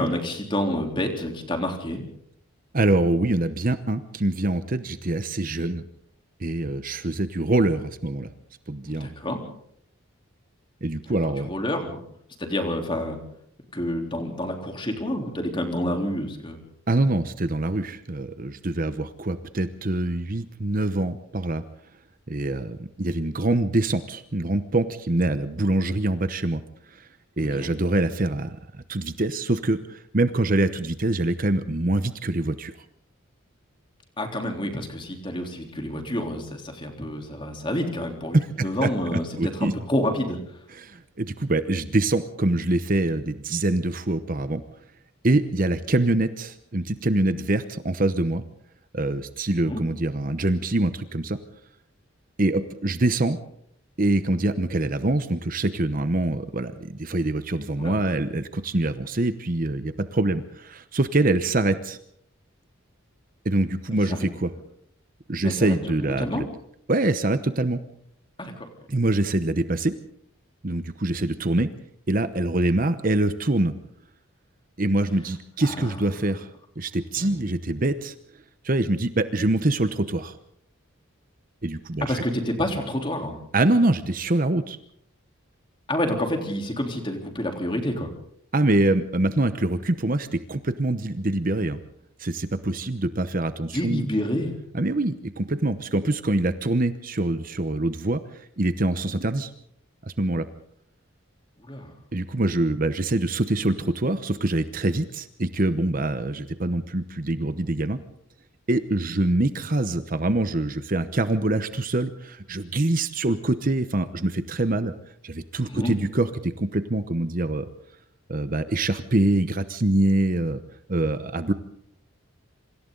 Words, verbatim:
Un accident, heu, bête qui t'a marqué? Alors oui, il y en a bien un qui me vient en tête. J'étais assez jeune et heu, je faisais du roller à ce moment-là. C'est pour te dire. D'accord. Et du coup, Alors alors, du heu roller, c'est-à-dire, heu, enfin, que dans dans la cour chez toi ou tu allais quand même dans la rue? Parce que Ah non, non, c'était dans la rue. Heu, je devais avoir quoi? Peut-être, heu, huit-neuf ans par là et heu, il y avait une grande descente, une grande pente qui menait à la boulangerie en bas de chez moi et heu, OK. j'adorais la faire à à toute vitesse, sauf que même quand j'allais à toute vitesse, j'allais quand même moins vite que les voitures. Ah quand même, oui, parce que si tu allais aussi vite que les voitures, heu, ça ça fait un peu ça va ça va vite quand même pour huit-neuf ans, heu, c'est peut-être un peu Oui. trop rapide? Et du coup, bah, je descends comme je l'ai fait, heu, des dizaines de fois auparavant et il y a la camionnette, une petite camionnette verte en face de moi, heu, style, heu, comment Mmh. dire? Un Jumpy ou un truc comme ça et hop, je descends et comment dire? Donc elle, elle avance, donc je sais que normalement, heu, voilà, des fois il y a des voitures devant Ouais. moi, elle elle continue à avancer et puis, heu, il y a pas de problème. Sauf qu'elle, elle s'arrête et donc du coup, Elle moi je fais s'arrête? quoi? Elle J'essaye s'arrête, de heu, la de la totalement? ouais, elle s'arrête totalement Ah d'accord. et moi j'essaie de la dépasser, donc du coup, j'essaie de tourner et là, elle redémarre et elle tourne et moi je me dis: «Qu'est-ce que je dois faire?» Ah! J'étais petit, Ouais. j'étais bête, tu vois? Et je me dis: «Bah, je vais monter sur le trottoir» et du coup, bah, Ah je parce fais que tu étais pas sur le trottoir? ah non, non, j'étais sur la route. Ah ouais, donc en fait, il c'est comme si tu avais coupé la priorité, quoi? Ah mais, heu, maintenant avec le recul, pour moi, c'était complètement di délibéré, hein. C'est c'est pas possible de pas faire attention. Délibéré? Ah mais oui et complètement, parce qu'en plus, quand il a tourné sur, sur, l'autre voie, il était en sens interdit, à ce moment-là Ouh là! et du coup, moi, je bah, j'essaye de sauter sur le trottoir, sauf que j'allais très vite et que bon, bah, j'étais pas non plus le plus dégourdi des gamins et je m'écrase, enfin vraiment, je je fais un carambolage tout seul, je glisse sur le côté, enfin, je me fais très mal. J'avais tout le côté du Mmh. corps qui était complètement, comment dire? Heu heu, bah, écharpé, égratigné, heu heu, à bl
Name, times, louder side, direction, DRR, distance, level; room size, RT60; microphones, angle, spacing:
voice 1, 0.0-2.0 8.9-9.4 11.2-12.0 12.4-13.2 13.7-16.6 27.4-27.7 34.2-40.4 49.7-49.8 57.8-58.0 64.1-64.3 65.4-66.5 68.4-68.7 75.6-76.1 77.2-77.4 82.0-83.4 85.9-88.1 93.7-94.6 101.7-101.9 115.6-116.0, left 1 dB, 25° left, 3 dB, 3.7 m, -28 dB
voice 2, 2.7-5.8 6.4-8.3 8.7-9.1 10.8-11.5 16.9-21.6 22.3-26.6 27.0-27.1 27.4-28.6 28.9-32.7 38.3-39.7 40.8-44.6 45.2-48.4 48.9-51.4 52.4-53.4 54.0-62.0 63.4-64.5 65.3-66.4 66.9-67.8 68.9-69.9 70.6-71.7 72.1-73.7 74.8-76.5 76.8-78.1 78.6-80.3 81.6-82.2 83.5-84.8 88.5-91.8 92.2-94.1 94.7-98.2 98.6-99.5 100.0-100.5 102.1-108.0 108.7-114.9 115.2-117.7 118.3-120.6 120.9-121.5, right 2 dB, 40° right, 11 dB, 1.0 m, -24 dB
27.0 x 25.5 x 4.0 m, 0.67 s
head